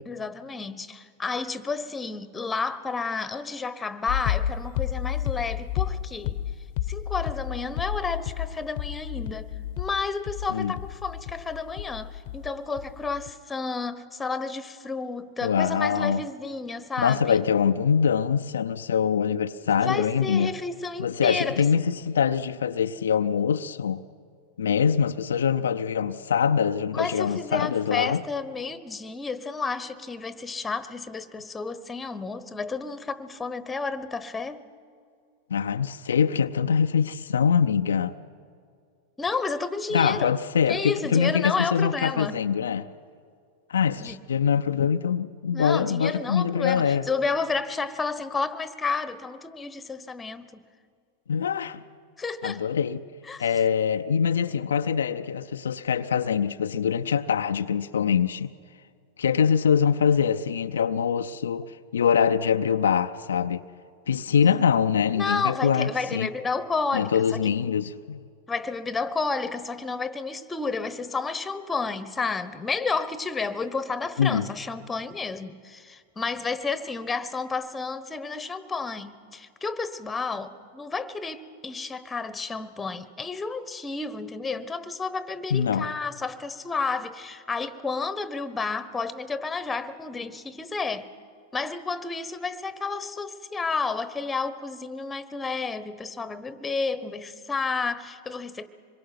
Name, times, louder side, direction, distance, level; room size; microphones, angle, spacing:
voice 1, 0.1-6.4 6.9-9.5 9.8-17.4 19.7-21.6 26.9-34.7 39.2-40.3 40.7-42.4 44.0-44.2 45.5-50.6 52.2-52.6 53.3-53.4 64.4-64.5 65.1-67.5 68.5-91.1 91.5-98.7, left 4 dB, 15° left, 1.2 m, -31 dB
sound 1, 4.1-12.5 12.8-13.3, left 11 dB, 60° left, 0.9 m, -31 dB
voice 2, 15.4-16.2 17.0-20.5 21.0-24.0 24.6-28.2 35.5-38.1 39.9-42.9 43.7-47.1 51.3-51.8 52.4-53.0 53.4-58.5 59.2-63.6 64.1-66.3 66.9-68.2 74.2-74.5 85.5-85.9, left 7 dB, 80° left, 0.5 m, -24 dB
25.5 x 22.5 x 5.9 m
hypercardioid pair, 95°, 0 cm